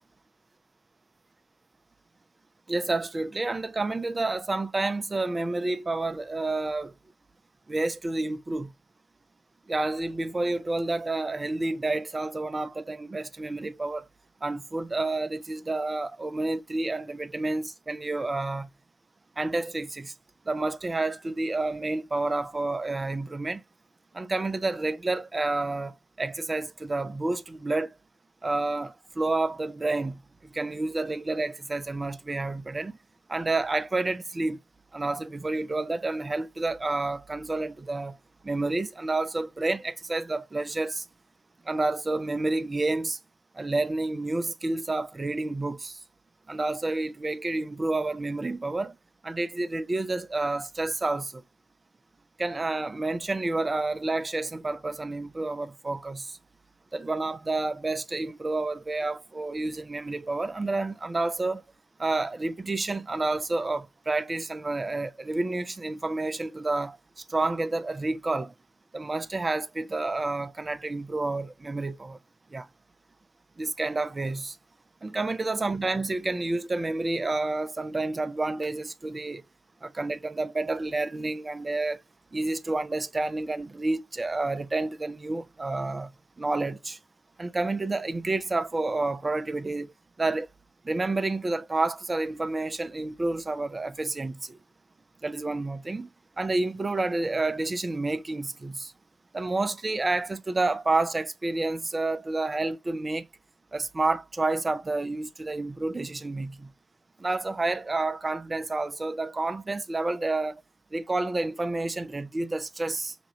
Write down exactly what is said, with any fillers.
Yes, absolutely. And coming to the sometimes uh, memory power uh, ways to improve. Yeah, as if before you told that uh, healthy diets also one of the thing best memory power and food uh, which is the uh, omega three and the vitamins when you uh, antiphysics. The must has to the uh, main power of uh, uh, improvement and coming to the regular uh, exercise to the boost blood uh, flow of the brain. You can use the regular exercise and must be have important and uh, adequate sleep and also before you told that and help to the uh, console into the memories and also brain exercise the pleasures and also memory games uh, learning new skills of reading books and also it make it improve our memory power and it reduces uh, stress also can uh, mention your uh, relaxation purpose and improve our focus that one of the best improve our way of uh, using memory power and then, and also uh, repetition and also uh, practice and uh, revolution information to the stronger recall the must has been the uh, connect to improve our memory power yeah this kind of ways and coming to the sometimes you can use the memory uh, sometimes advantages to the uh, conduct and the better learning and uh, easiest to understanding and reach uh, return to the new uh, knowledge and coming to the increase of uh, productivity the re- remembering to the tasks or information improves our efficiency that is one more thing and the improved uh, decision making skills the mostly access to the past experience uh, to the help to make a smart choice of the use to the improved decision making and also higher uh, confidence also the confidence level the recalling the information reduce the stress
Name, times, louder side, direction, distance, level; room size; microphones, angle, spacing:
voice 1, 2.7-6.9 7.7-8.7 9.7-14.1 14.4-18.7 19.4-20.1 20.5-23.6 24.1-28.0 28.4-33.0 33.3-34.6 34.9-38.2 38.4-41.0 41.6-43.2 43.5-46.0 46.5-49.0 49.2-51.4 52.4-56.4 56.9-61.6 62.0-68.5 68.9-72.2 72.5-72.7 73.6-74.6 75.0-79.4 79.8-82.0 82.3-86.1 86.4-87.0 87.4-89.9 90.2-90.5 90.8-94.6 95.2-96.1 96.4-98.9 99.3-103.3 103.7-106.7 107.2-110.6 110.9-113.1, right 2 dB, 30° right, 0.7 m, -29 dB
6.0 x 2.6 x 3.0 m
hypercardioid pair, 40°, 0 cm